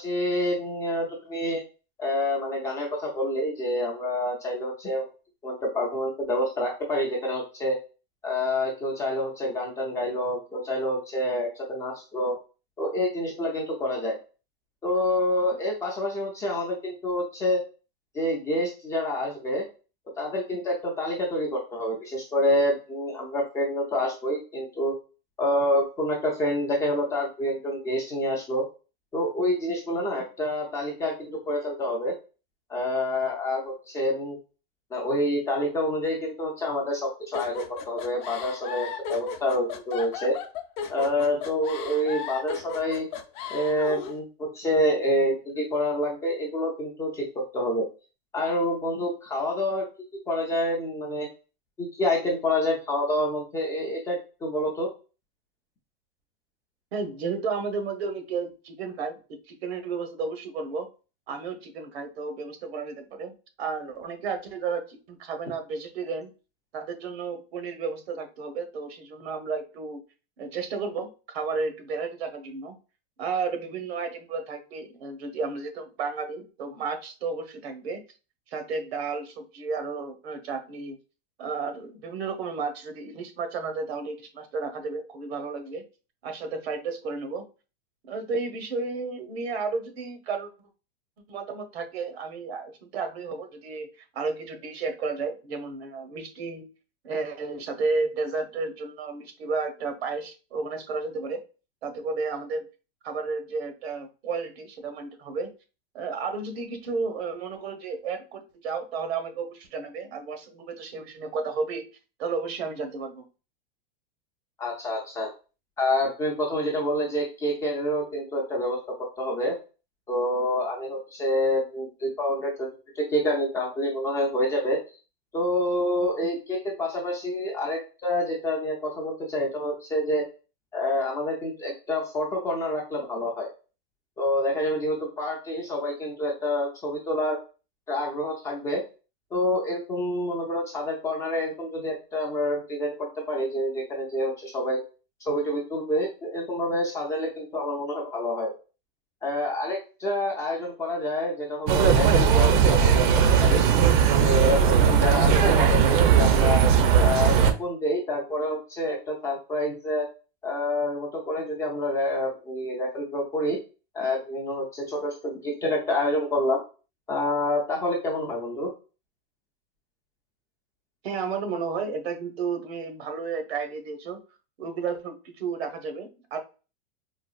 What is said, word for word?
যে উম আ তো তুমি অ্যা মানে গানের কথা বললেই যে আমরা চাইলে হচ্ছে কোনো একটা পারফরম্যান্স এর ব্যবস্থা রাখতে পারি যেখানে হচ্ছে আ কেউ চাইলে হচ্ছে গান-টান গাইলো, কেউ চাইলে হচ্ছে একসাথে নাচলো। তো এই জিনিসগুলা কিন্তু করা যায়। তো এর পাশাপাশি হচ্ছে আমাদের কিন্তু হচ্ছে যে গেস্ট যারা আসবে তো তাদের কিন্তু একটা তালিকা তৈরি করতে হবে। বিশেষ করে উম আমরা ফ্রেন্ডরা তো আসবোই। কিন্তু আ কোন একটা ফ্রেন্ড দেখা গেল তার দুই এক জন গেস্ট নিয়ে আসলো। তো ওই জিনিসগুলো না একটা তালিকা কিন্তু করে ফেলতে হবে। আ আর হচ্ছে উম না ওই তালিকা অনুযায়ী কিন্তু হচ্ছে আমাদের সবকিছু আয়োজন করতে হবে। বাজার সদাইয়ের একটা ব্যবস্থাও কিন্তু রয়েছে। আ তো ওই বাজার সদাই এ উম হচ্ছে এ কি, কি করা লাগবে এগুলো কিন্তু ঠিক করতে হবে। আর বন্ধু খাওয়া-দাওয়া কি, কি করা যায়? উম মানে কি, কি আইটেম করা যায় খাওয়া-দাওয়ার মধ্যে এ এটা একটু বলো তো? হ্যাঁ, যেহেতু আমাদের মধ্যে অনেকে চিকেন খায়, তো চিকেনের ব্যবস্থা তো অবশ্যই করব। আমিও চিকেন খাই, তো ব্যবস্থা করা যেতে পারে। আর অনেকে আছে যারা চিকেন খাবে না, ভেজিটেরিয়ান, তাদের জন্য পনির ব্যবস্থা থাকতে হবে। তো সেজন্য আমরা একটু আ চেষ্টা করব খাবারের একটু ভ্যারাইটি রাখার জন্য। আর বিভিন্ন আইটেম গুলা থাকবে। আ যদি আমরা যেহেতু বাঙালি, তো মাছ তো অবশ্যই থাকবে। সাথে ডাল, সবজি আরো আ চাটনি আর বিভিন্ন রকমের মাছ। যদি ইলিশ মাছ আনা যায় তাহলে ইলিশ মাছটা রাখা যাবে। খুবই ভালো লাগবে। আর সাথে ফ্রাইড রাইস করে নেব। আ তো এই বিষয় নিয়ে আরো যদি কারোর মতামত থাকে আমি আ শুনতে আগ্রহী হব। যদি আরো কিছু ডিশ এড করা যায়। যেমন আ মিষ্টি এ সাথে ডেজার্ট এর জন্য মিষ্টি বা একটা পায়েস অর্গানাইজ করা যেতে পারে। তাতে করে আমাদের খাবারের যে একটা কোয়ালিটি সেটা মেইনটেইন হবে। আ আরো যদি কিছু আ মনে করো যে এড করতে চাও তাহলে আমাকে অবশ্যই জানাবে। আর WhatsApp গ্রুপে তো সেই বিষয় নিয়ে কথা হবেই। তাহলে অবশ্যই আমি জানতে পারব। আচ্ছা, আচ্ছা। আর তুমি প্রথম এ যেটা বললে যে কেকেরও কিন্তু একটা ব্যবস্থা করতে হবে। তো আমি হচ্ছে উম দুই পাউন্ডের চৌদ্দ টা কেক আনি তাহলেই মনে হয় হয়ে যাবে। তো এই কেকের পাশাপাশি আরেকটা যেটা নিয়ে কথা বলতে চাই এটা হচ্ছে যে আ আমাদের কিন্তু একটা ফটো কর্নার রাখলে ভালো হয়। তো দেখা যাবে যেহেতু পার্টি সবাই কিন্তু একটা ছবি তোলার একটা আগ্রহ থাকবে। তো এরকম মনে করো ছাদের কর্নারে এরকম যদি একটা আমরা ডিজাইন করতে পারি যে যেখানে যে হচ্ছে সবাই ছবি-টবি তুলবে এরকম ভাবে সাজালে কিন্তু আমার মনে হয় ভালো হয়। আ আরেকটা আয়োজন করা যায় যেটা হলো দেখা যেতে হচ্ছে যে যারা আসবে তাদেরকে হচ্ছে আমরা আ কুপন দেই। তারপরে হচ্ছে একটা সারপ্রাইজ আ মতো করে যদি আমরা রা ই raffle draw করি, আ বিভিন্ন হচ্ছে ছোট, ছোট গিফটের একটা আয়োজন করলাম। আ তাহলে কেমন হয় বন্ধু? হ্যাঁ, আমারও মনে হয় এটা কিন্তু তুমি ভালোই একটা আইডিয়া দিয়েছো। ওইগুলা সবকিছু রাখা যাবে। আর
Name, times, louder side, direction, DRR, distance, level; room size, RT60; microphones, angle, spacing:
voice 1, 0.0-1.6 2.0-5.1 5.4-7.8 8.2-12.4 12.8-14.2 14.8-17.6 18.1-19.6 20.2-24.9 25.4-28.6 29.1-32.1 32.7-34.4 34.9-40.4 40.9-43.1 43.5-47.3 47.5-47.9 48.3-49.9 50.3-51.3 51.8-54.9 114.6-115.3 115.8-118.8 119.2-119.6 120.1-122.7 123.0-124.8 125.3-130.2 130.7-133.5 134.2-137.4 137.9-138.8 139.3-144.8 145.2-148.5 149.2-153.6 154.2-156.6 157.0-160.1 160.4-163.6 163.9-166.6 167.1-168.7, left 1 dB, 10° left, -1 dB, 0.3 m, -27 dB
sound 1, 37.3-44.2, left 7 dB, 50° left, 0.6 m, -35 dB
voice 2, 56.9-60.9 61.3-66.3 66.7-70.0 70.4-72.8 73.2-78.0 78.5-81.0 81.4-85.8 86.2-87.4 88.0-90.5 91.3-96.7 97.0-101.4 101.8-102.7 103.0-105.5 105.9-111.9 112.2-113.2 171.0-174.2 174.6-176.4, right 4 dB, 85° right, 7 dB, 1.0 m, -32 dB
sound 2, 151.7-157.5, right 7 dB, 55° right, 0.5 m, -18 dB
3.8 x 2.4 x 2.3 m, 0.33 s
supercardioid pair, 150°, 31 cm